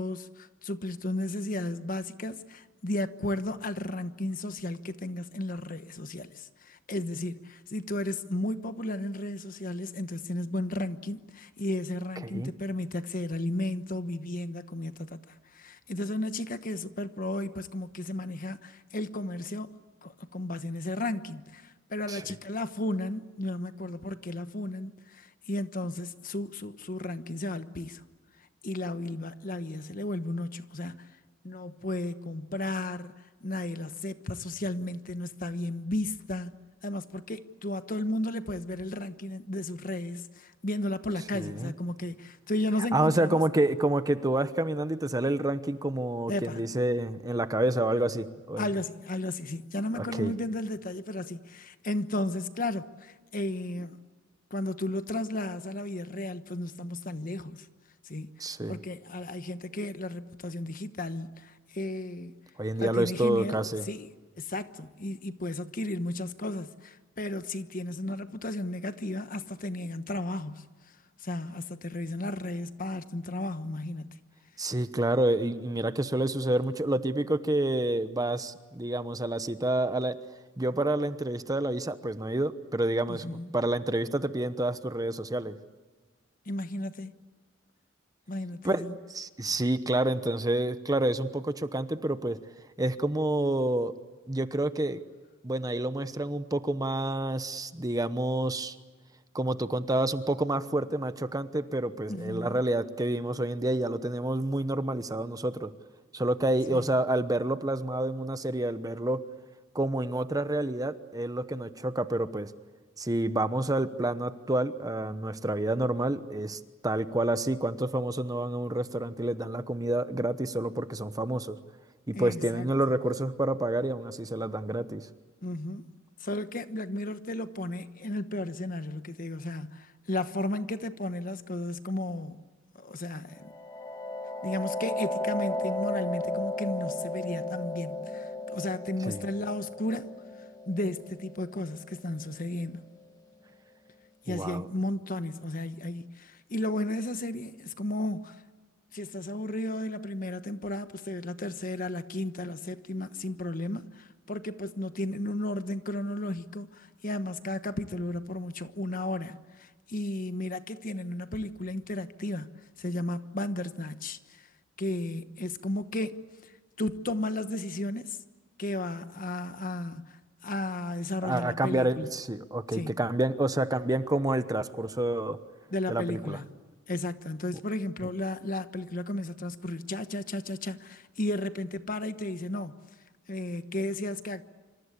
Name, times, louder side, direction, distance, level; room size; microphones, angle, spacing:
voice 1, 0.0-19.7 20.0-28.0 28.4-31.1 31.4-36.6 36.8-43.4 46.3-46.6 48.6-54.0 54.5-57.7 58.0-62.3 62.8-70.6 71.2-74.2 83.1-83.6 86.5-87.2 88.3-89.0 102.1-102.6 106.7-106.9 122.1-123.0 125.4-125.9 126.2-132.4 132.8-133.5 134.4-140.1 140.4-142.8 144.2-148.4 148.9-164.5 164.8-168.2 168.6-172.1 172.7-173.0 175.7-176.5 176.9-182.8 183.3-184.4, left 1 dB, 45° left, 1.1 m, -34 dB
voice 2, 41.3-41.7 42.9-48.6 50.0-50.3 58.4-58.8 62.6-63.8 74.6-80.2 80.6-85.6 88.6-88.8 89.1-92.4 92.8-93.9 94.3-95.0 95.4-98.8 99.3-105.7 106.1-109.2 109.7-112.5 113.0-121.6 122.1-125.0 139.1-139.2 144.3-144.7 171.2-175.4 175.9-176.4, right 1 dB, 20° right, 1.0 m, -28 dB
sound 1, 133.4-142.8, left 2 dB, 20° left, 1.3 m, -35 dB
26.5 x 26.0 x 8.3 m
head